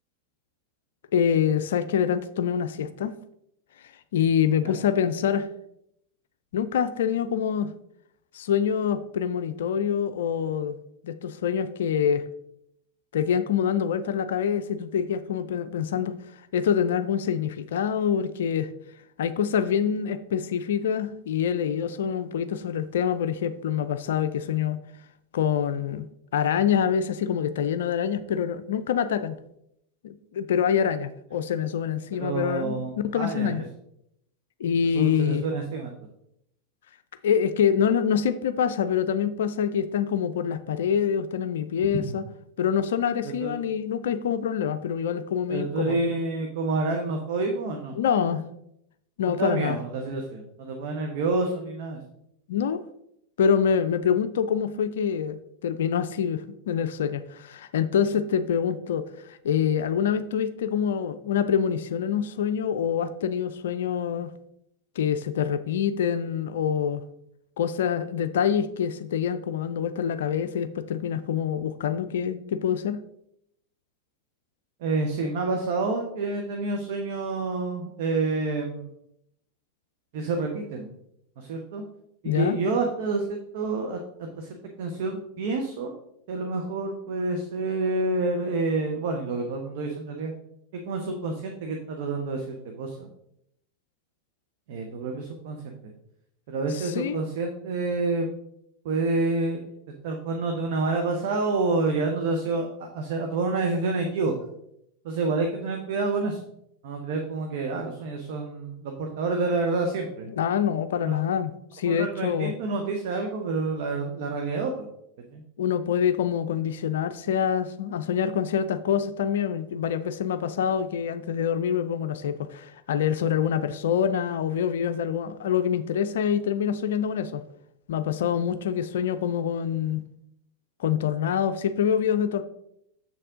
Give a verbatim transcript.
Eh, sabes que delante tomé una siesta y me puse a pensar, ¿nunca has tenido como sueños premonitorios o de estos sueños que te quedan como dando vueltas en la cabeza y tú te quedas como pe- pensando, ¿esto tendrá algún significado? Porque hay cosas bien específicas y he leído sobre, un poquito sobre el tema. Por ejemplo, me ha pasado que sueño con arañas a veces, así como que está lleno de arañas, pero no- nunca me atacan. Pero hay arañas, o se me suben encima, pero Pero, nunca me ah, hacen ya, daño. solo se te Y suben encima. eh, es que no, no, no siempre pasa, pero también pasa que están como por las paredes o están en mi pieza, pero no son Pero agresivas tú, ni nunca hay como problemas, pero igual es como medio pero tú incómodo. eres como aracnofóbico o no. No, No no, te da para miedo nada. la situación. No te pone nervioso ni nada de eso. No, pero me, me pregunto cómo fue que terminó así en el sueño. Entonces te pregunto, eh, ¿alguna vez tuviste como una premonición en un sueño o has tenido sueños que se te repiten o cosas, detalles que se te quedan como dando vueltas en la cabeza y después terminas como buscando qué, qué puede ser? Eh, sí, me ha pasado que he tenido sueños eh, que se repiten, ¿no es cierto? Y que ¿Ya? yo hasta cierto, hasta hasta cierta extensión pienso que a lo mejor puede ser, eh, bueno, y lo que todo el mundo dice en realidad, que es como el subconsciente que está tratando de decirte cosas, eh, tu propio subconsciente. Pero a veces el Sí, subconsciente puede estar jugándote una mala pasada o llevándote hacia, a, hacia- a tomar una decisión equívoca. Entonces igual hay que tener cuidado con eso. No creer como que ah, los sueños son los portadores de la verdad siempre. ah, no, para No, a nada. lo Sí, mejor de nuestro instinto hecho... nos dice algo, pero la, ver- la realidad es otra. ¿Cachai? Uno puede como condicionarse a, a soñar con ciertas cosas también. Varias veces me ha pasado que antes de dormir me pongo, no sé, pues, a leer sobre alguna persona o veo videos de algo, algo que me interesa y termino soñando con eso. Me ha pasado mucho que sueño como con, con tornados. Siempre veo videos de tornados.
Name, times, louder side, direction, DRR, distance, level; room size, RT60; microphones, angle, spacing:
voice 1, 1.1-3.2 3.8-5.5 6.5-7.7 8.3-10.8 11.0-12.2 13.1-18.7 19.2-24.8 25.3-26.0 26.3-29.3 30.0-33.6 34.6-35.4 37.2-42.2 42.6-46.0 48.0-48.4 49.2-49.8 52.5-52.8 53.4-64.3 65.0-67.0 67.6-73.0 82.2-82.6 96.7-97.2 110.3-112.5 115.6-127.4 127.9-130.0 130.8-132.4, left 8 dB, 60° left, 11 dB, 0.4 m, -26 dB
voice 2, 32.1-33.6 34.8-35.9 43.2-43.6 45.5-48.0 49.4-52.0 74.8-78.9 80.1-80.9 81.4-81.8 82.2-84.5 84.8-85.9 86.3-90.3 90.7-93.1 94.7-95.9 96.5-98.3 98.8-99.6 100.0-104.3 105.0-106.4 106.8-110.3 111.0-111.2 111.9-114.9 115.3-115.4, right 3 dB, 50° right, 3 dB, 1.0 m, -28 dB
7.2 x 6.6 x 3.6 m, 0.76 s
figure-of-eight pair, 90°, 0 cm